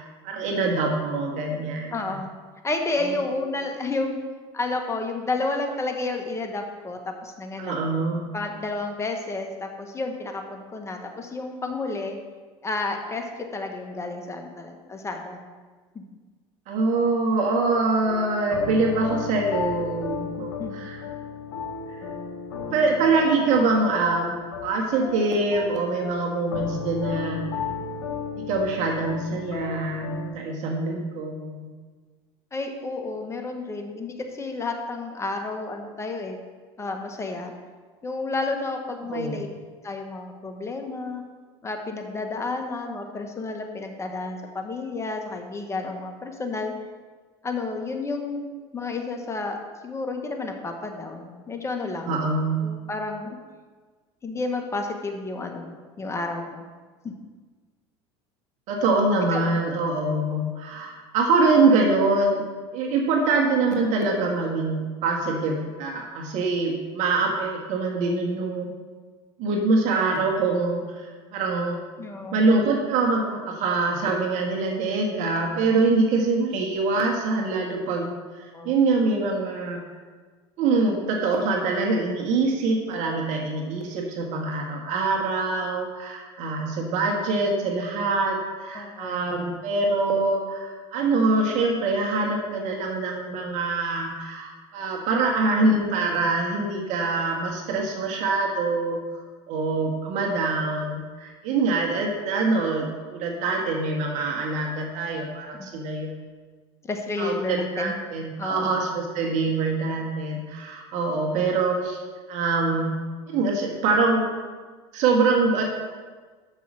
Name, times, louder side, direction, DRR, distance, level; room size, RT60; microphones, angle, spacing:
voice 1, 0.2-2.2 3.0-3.2 7.6-8.3 16.7-21.0 21.9-22.0 22.7-24.4 24.6-27.4 28.5-31.7 39.1-39.4 52.1-52.7 58.7-62.4 62.7-68.7 69.4-71.8 72.3-79.8 80.6-99.0 99.5-102.9 103.1-106.1 107.2-112.0 112.3-112.9 113.3-114.3 114.9-115.6, right 3 dB, 60° right, 1 dB, 1.6 m, -24 dB
voice 2, 1.9-2.3 2.6-4.2 4.5-7.7 8.3-12.2 12.6-15.4 15.9-16.0 20.6-20.8 32.5-36.4 36.8-37.5 38.0-39.5 39.8-41.2 41.6-46.7 47.4-48.4 48.7-49.6 49.8-52.1 52.6-53.4 54.2-56.6 57.0-57.2 59.3-59.4 72.0-72.4 78.5-78.8 88.7-89.2 105.5-105.7 106.8-107.9 108.4-108.7, left 3 dB, 20° left, 4 dB, 1.3 m, -31 dB
sound 1, 18.0-30.3, left 6 dB, 80° left, 1.3 m, -34 dB
6.9 x 5.6 x 6.2 m, 1.4 s
supercardioid pair, 90°, 14 cm